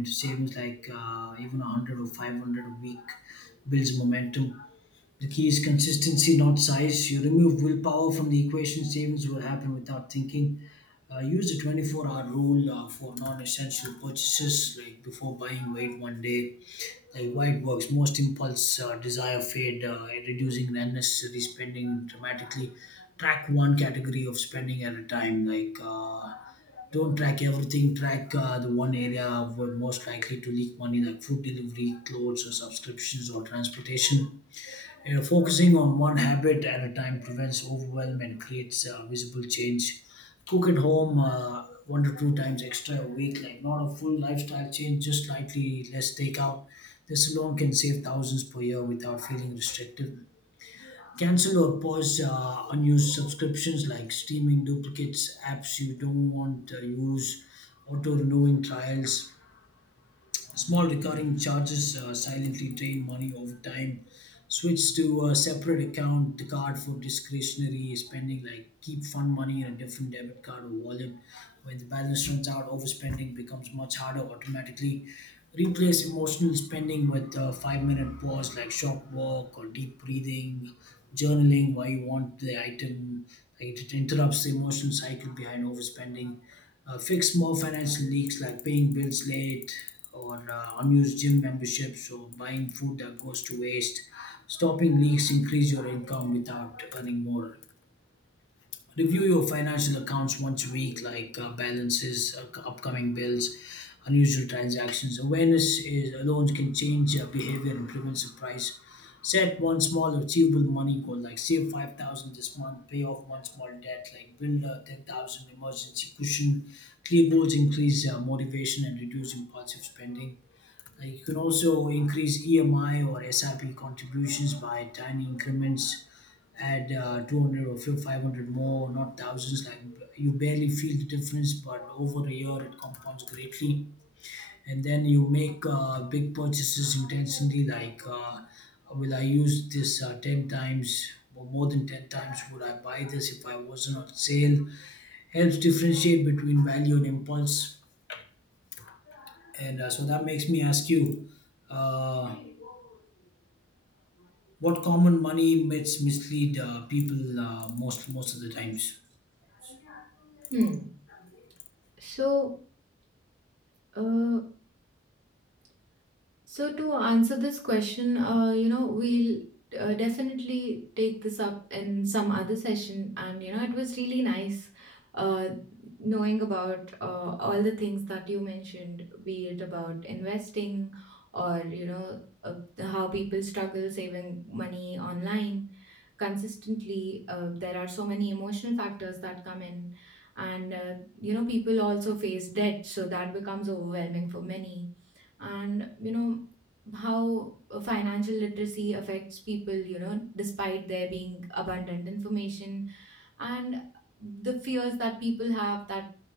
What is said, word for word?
Savings like uh, even one hundred or five hundred a week builds momentum. The key is consistency, not size. You remove willpower from the equation, savings will happen without thinking. Uh, use the twenty-four hour rule uh, for non essential purchases, like before buying, wait one day. Like why it works. Most impulse uh, desire fade, uh, reducing unnecessary spending dramatically. Track one category of spending at a time. Like, uh, don't track everything. Track uh, the one area where most likely to leak money, like food delivery, clothes, or subscriptions, or transportation. You know, focusing on one habit at a time prevents overwhelm and creates uh, visible change. Cook at home uh, one to two times extra a week, like not a full lifestyle change, just slightly less takeout. This alone can save thousands per year without feeling restrictive. Cancel or pause uh, unused subscriptions like streaming duplicates, apps you don't want to use, auto renewing trials. Small recurring charges uh, silently drain money over time. Switch to a separate account the card for discretionary spending, like keep fund money in a different debit card or wallet. When the balance runs out, overspending becomes much harder automatically. Replace emotional spending with a five minute pause, like short walk or deep breathing, journaling why you want the item. Like it interrupts the emotional cycle behind overspending. Uh, fix small financial leaks like paying bills late or uh, unused gym memberships or buying food that goes to waste. Stopping leaks increase your income without earning more. Review your financial accounts once a week, like uh, balances, uh, upcoming bills, unusual transactions. Awareness is alone can change uh, behavior and prevent surprise. Set one small achievable money goal, like save five thousand this month, pay off one small debt, like build a ten thousand emergency cushion. Clear goals increase uh, motivation and reduce impulsive spending. Like you can also increase E M I or S I P contributions by tiny increments. Add uh, two hundred or five hundred more, not thousands. Like you barely feel the difference, but over a year it compounds greatly. And then you make uh, big purchases intentionally, like uh, will I use this uh, ten times or more than ten times? Would I buy this if I wasn't on sale? Helps differentiate between value and impulse. And uh, so that makes me ask you, uh, what common money myths mislead uh, people uh, most most of the times? Hmm. So, uh, so to answer this question, uh, you know, we'll uh, definitely take this up in some other session, and you know, it was really nice uh, knowing about uh, all the things that you mentioned, be it about investing or you know uh, how people struggle saving money online consistently. Uh, there are so many emotional factors that come in, and uh, you know people also face debt, so that becomes overwhelming for many. And you know how financial literacy affects people, you know despite there being abundant information, and the fears that people have that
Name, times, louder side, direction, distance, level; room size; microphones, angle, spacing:
voice 1, 0.0-4.7 5.2-10.7 11.1-50.2 50.6-59.3 60.3-83.2 83.6-86.6 86.9-97.6 99.0-120.3 121.0-126.0 126.5-133.9 134.2-147.7 148.1-148.2 148.8-151.2 151.7-152.9 154.6-158.9 159.7-160.5 161.2-161.3, left 2 dB, 85° left, 1.2 m, -28 dB
voice 2, 160.5-160.8 162.0-162.5 163.9-164.4 166.5-169.4 169.7-175.5 176.0-182.2 182.4-194.8 195.4-196.4 196.9-203.8 204.2-206.0, right 1 dB, 85° right, 3.2 m, -31 dB
14.0 x 6.7 x 3.1 m
head